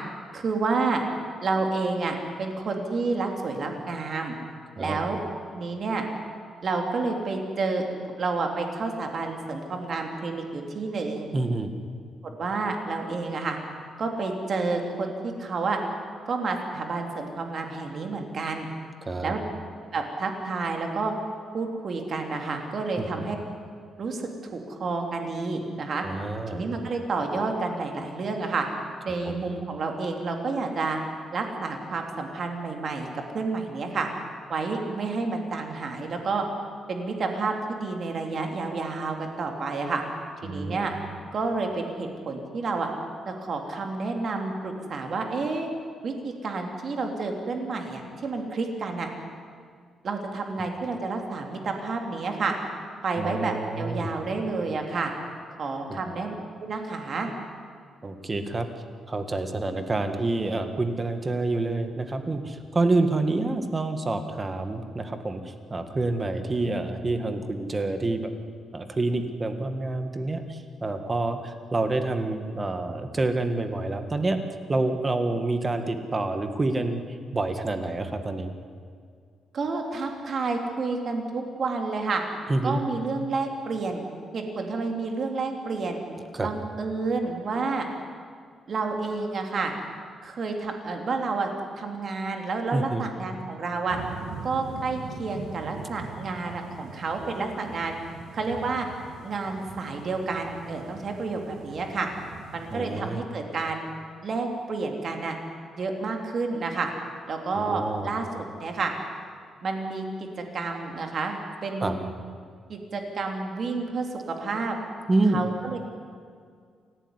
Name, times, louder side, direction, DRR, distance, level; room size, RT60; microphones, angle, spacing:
voice 1, 0.3-1.0 1.4-4.4 4.8-5.2 5.5-6.1 6.6-7.8 8.2-11.3 12.2-13.6 14.0-15.8 16.2-18.7 19.2-19.4 19.9-21.1 21.5-23.4 24.0-24.2 24.5-26.0 26.5-28.7 29.0-31.0 31.3-33.1 33.3-34.1 34.5-36.4 36.9-40.0 40.4-40.9 41.3-42.9 43.2-45.7 46.0-49.1 50.0-52.5 53.0-55.1 55.6-57.3 79.5-82.2 82.6-84.0 84.3-86.0 86.4-87.9 88.7-89.7 90.2-91.5 91.7-94.0 94.4-98.0 98.3-98.9 99.2-102.1 102.5-103.8 104.2-105.3 105.8-106.9 107.3-108.9 109.6-110.3 110.5-112.1 112.7-114.8 115.3-115.8, right 3 dB, 40° right, 3 dB, 3.4 m, -29 dB
voice 2, 11.3-11.7 19.0-19.3 23.0-23.2 26.0-26.6 29.2-29.4 40.4-40.9 53.2-54.1 55.9-56.0 58.0-58.7 59.1-68.3 68.7-74.4 74.7-77.0 77.3-78.5 82.5-82.8 86.3-86.5 92.7-93.1 102.7-103.2 107.5-108.1 111.8-112.0 115.1-115.5, right 2 dB, 20° right, 7 dB, 1.9 m, -27 dB
sound 1, 93.9-103.0, right 5 dB, 85° right, 2.0 m, -42 dB
28.5 x 16.5 x 9.8 m, 2.1 s
cardioid pair, 160°, 0 cm